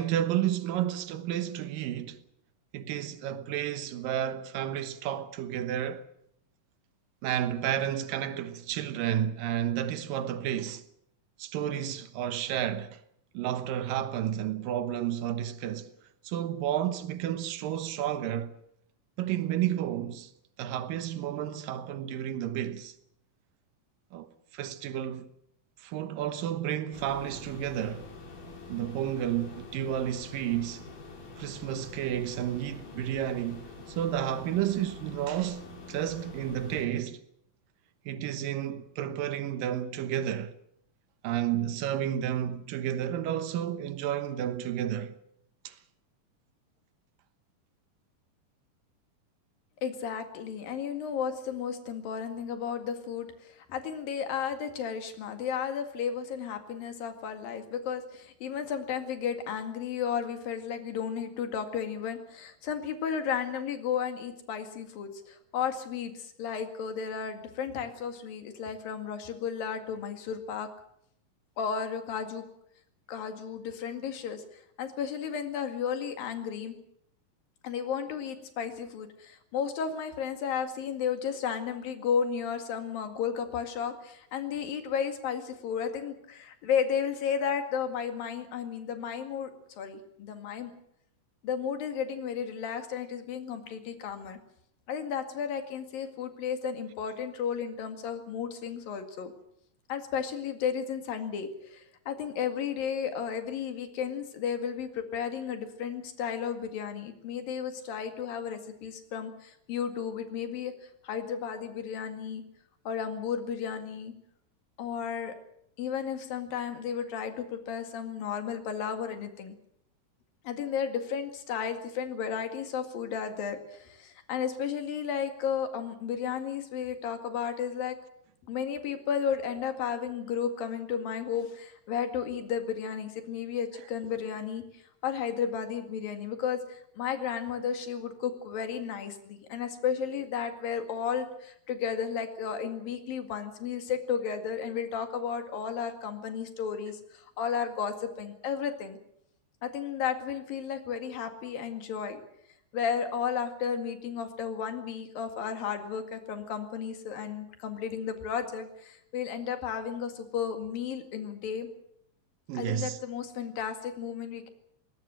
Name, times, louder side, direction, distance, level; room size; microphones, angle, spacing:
voice 1, 0.0-2.2 2.7-6.1 7.2-10.8 11.4-13.0 13.3-15.9 16.2-18.5 19.2-20.3 20.6-22.9 24.1-25.3 25.8-28.1 28.7-30.8 31.4-37.2 38.1-40.5 41.2-45.2 45.6-45.8 162.5-163.0, right 11 dB, 80° right, 2.8 m, -31 dB
sound 1, 26.9-36.9, left 3 dB, 65° left, 6.0 m, -46 dB
voice 2, 49.8-70.7 71.6-72.4 73.1-74.4 74.8-76.8 77.6-89.5 89.8-90.7 91.4-94.4 94.9-99.3 99.9-112.4 112.9-114.1 114.8-115.4 115.8-119.6 120.4-128.0 128.5-149.0 149.6-152.2 152.7-161.7 162.5-164.5, left 7 dB, 85° left, 3.9 m, -33 dB
21.0 x 19.0 x 7.8 m
omnidirectional pair, 4.0 m